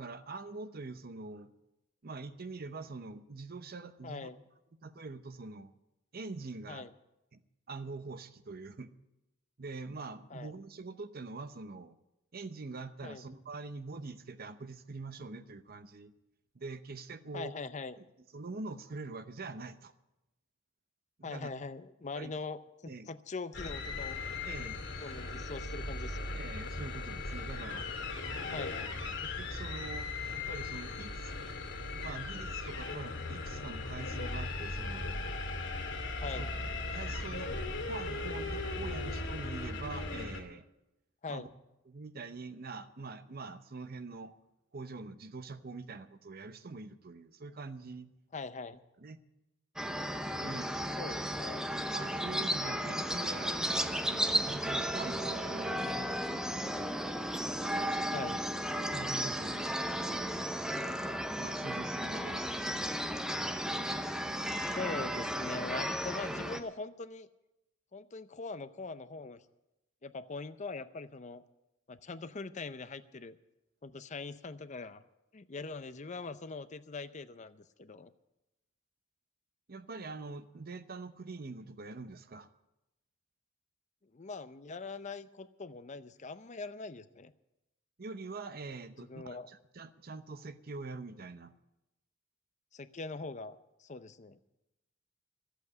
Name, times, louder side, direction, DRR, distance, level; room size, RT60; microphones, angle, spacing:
voice 1, 0.0-1.5 2.0-4.3 4.8-5.7 6.1-6.9 7.3-7.4 7.7-8.9 9.6-11.9 12.3-16.1 16.5-17.5 18.0-18.1 18.3-19.9 21.2-21.5 22.1-22.3 22.8-23.1 24.5-24.9 26.3-27.9 28.5-28.6 29.2-31.4 31.9-35.2 36.4-36.5 36.9-37.5 37.9-40.6 41.3-41.5 41.9-44.3 44.7-48.1 49.0-49.2 50.4-50.7 51.8-56.9 57.6-58.3 58.9-59.7 60.0-60.7 61.4-62.8 79.7-82.5 88.0-91.5, right 3 dB, 50° right, 11 dB, 0.8 m, -44 dB
voice 2, 4.0-4.4 6.7-6.9 10.3-10.5 13.0-13.2 17.3-18.0 21.2-24.2 25.0-26.4 28.5-28.8 36.2-36.5 41.2-41.5 48.3-48.8 51.0-51.6 58.1-58.4 64.4-67.3 67.9-69.4 70.0-71.4 71.9-73.4 73.8-75.0 75.3-78.1 84.1-87.3 89.1-89.5 92.7-94.4, left 4 dB, 40° left, 12 dB, 0.6 m, -42 dB
sound 1, 23.5-40.4, left 3 dB, 65° left, 2.5 m, -38 dB
sound 2, 49.8-66.6, equal, 5° right, 0.8 m, -34 dB
14.0 x 8.1 x 9.5 m, 0.93 s
head